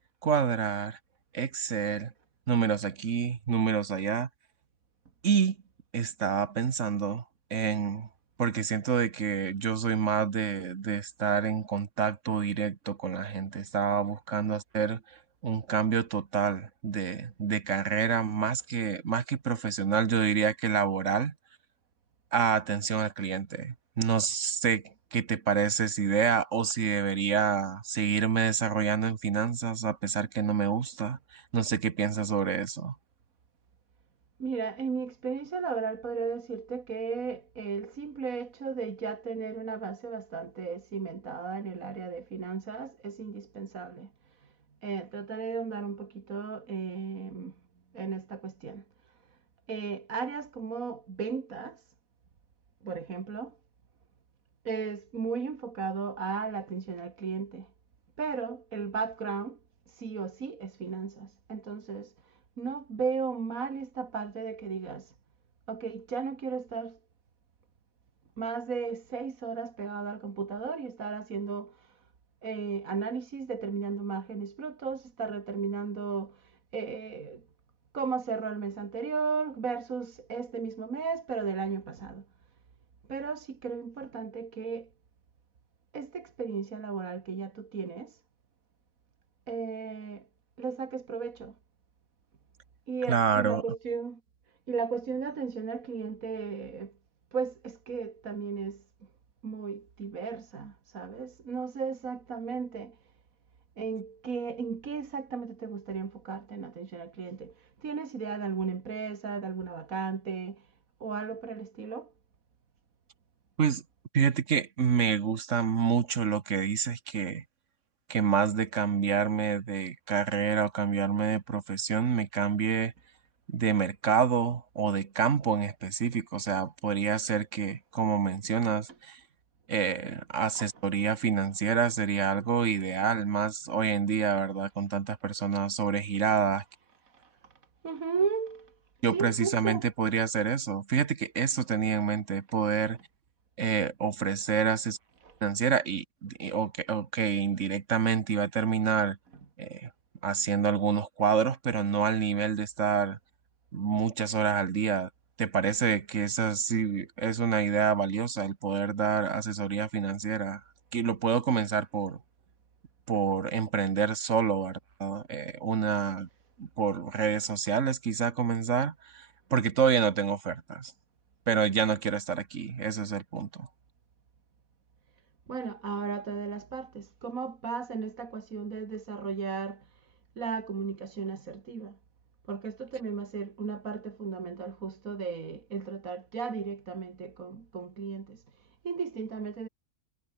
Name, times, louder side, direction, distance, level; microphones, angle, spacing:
voice 1, 0.2-1.0 1.3-2.1 2.5-4.3 5.2-5.5 5.9-7.2 7.5-8.1 8.4-15.0 15.4-21.3 22.3-32.9 93.1-93.6 113.6-113.8 114.1-117.4 118.1-122.9 123.5-129.2 129.7-136.6 139.0-143.0 143.6-145.0 145.4-149.2 149.6-149.9 150.2-153.2 153.7-155.1 155.4-160.6 160.9-162.2 163.1-166.3 166.6-170.9 171.5-173.7, right 7 dB, 60° right, 1.6 m, -28 dB
voice 2, 34.4-44.1 44.4-44.5 44.8-47.6 47.9-49.2 49.7-51.8 52.8-53.6 54.6-57.7 58.2-59.6 59.9-65.1 65.7-67.0 68.4-72.0 72.4-77.5 77.9-82.3 83.1-84.9 85.9-88.2 89.5-90.3 90.6-91.6 92.9-94.2 94.7-97.0 97.3-98.8 99.4-103.0 103.8-110.7 111.0-112.1 130.5-130.7 137.1-137.3 137.8-138.7 139.0-139.9 145.2-145.3 175.5-182.0 182.5-189.7, right 5 dB, 75° right, 2.3 m, -35 dB
omnidirectional pair, 1.4 m